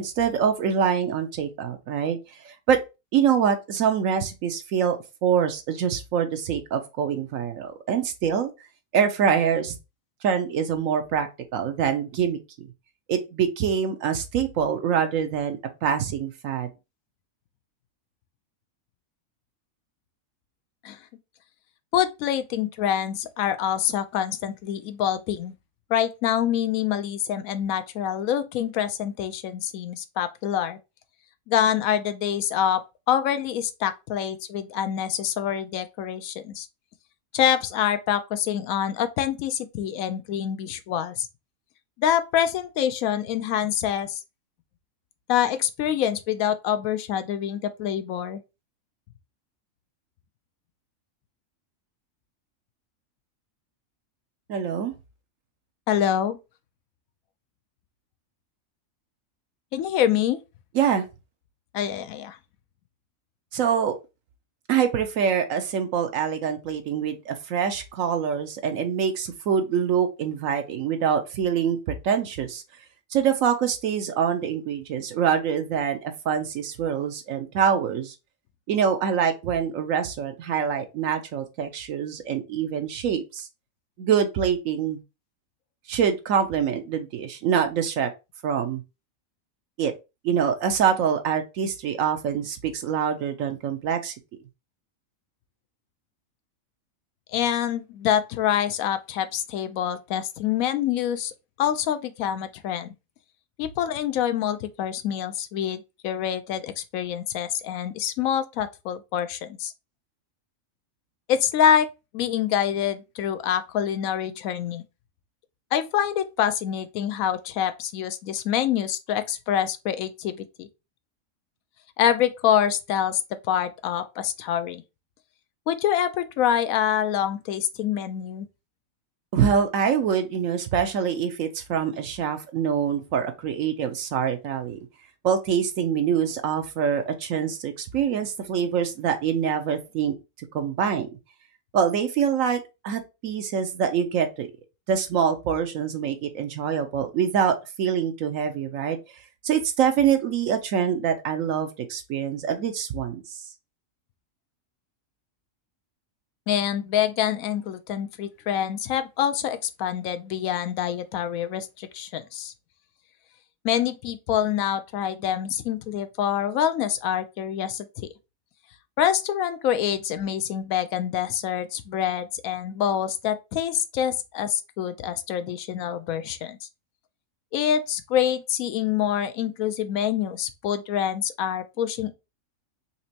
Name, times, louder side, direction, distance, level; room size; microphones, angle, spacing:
voice 1, 0.0-2.2 2.4-2.8 3.1-8.5 8.9-9.8 10.2-12.7 13.1-16.7 54.5-54.9 60.7-61.0 63.5-64.0 64.7-72.6 73.1-78.1 78.7-83.5 84.0-85.0 85.9-88.1 88.4-88.8 89.8-89.9 90.2-94.1 129.3-134.8 135.2-140.1 140.5-141.1 141.7-144.5 144.9-149.0 149.4-153.2, right 7 dB, 75° right, 1.0 m, -25 dB
voice 2, 21.9-25.5 25.9-30.8 31.5-32.8 33.1-36.7 37.3-41.3 42.0-44.2 45.3-48.4 55.9-56.4 59.7-60.4 61.7-62.4 97.3-101.3 101.6-102.9 103.6-109.7 111.3-111.9 112.1-114.8 115.7-120.7 122.0-123.2 123.5-124.8 125.7-128.5 156.5-162.5 163.6-168.1 169.0-176.6 177.5-182.1, left 10 dB, 85° left, 1.0 m, -26 dB
4.3 x 2.9 x 2.7 m
omnidirectional pair, 1.4 m